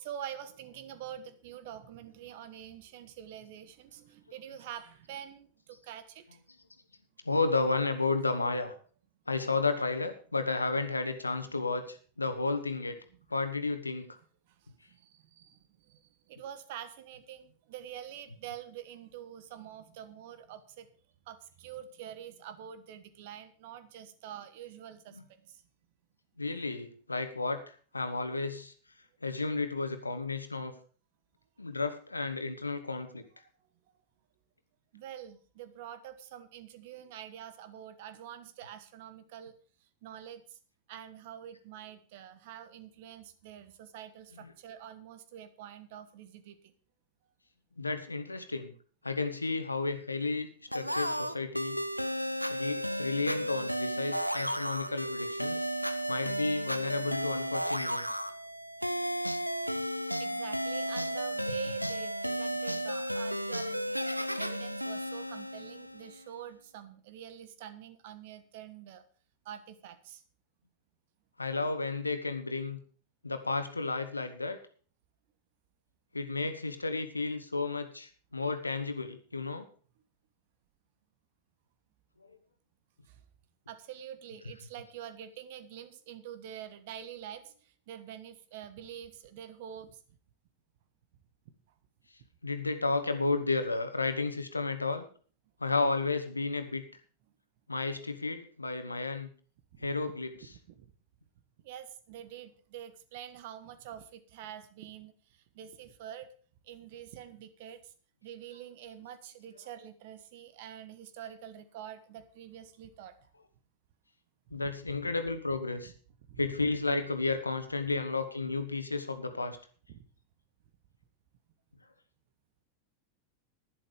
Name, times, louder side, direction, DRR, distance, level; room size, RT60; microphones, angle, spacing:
voice 1, 0.0-6.4 14.5-20.9 21.3-25.6 26.5-26.6 33.0-33.1 34.9-39.6 40.0-40.6 40.9-46.7 60.2-69.0 69.4-70.2 83.1-83.2 83.7-90.0 99.7-99.9 100.5-100.9 101.6-106.3 106.6-107.9 108.2-113.1 114.5-114.7 115.8-115.9 116.3-116.4 119.9-120.1, right 10 dB, 50° right, 12 dB, 1.4 m, -46 dB
voice 2, 7.2-8.7 9.3-13.0 13.3-14.1 25.1-25.2 26.4-28.7 29.2-30.7 31.6-33.2 44.4-44.5 47.8-48.7 49.0-50.5 50.7-51.8 52.5-55.6 56.1-58.2 71.4-72.8 73.2-74.6 76.1-79.7 92.4-95.1 95.6-96.8 97.7-99.3 99.8-100.5 114.5-115.9 116.4-119.6, left 3 dB, 80° left, 9 dB, 1.4 m, -32 dB
sound 1, 50.7-66.2, equal, 90° right, 0.6 m, -33 dB
11.5 x 10.5 x 5.0 m, 0.41 s
figure-of-eight pair, 90°, 0 cm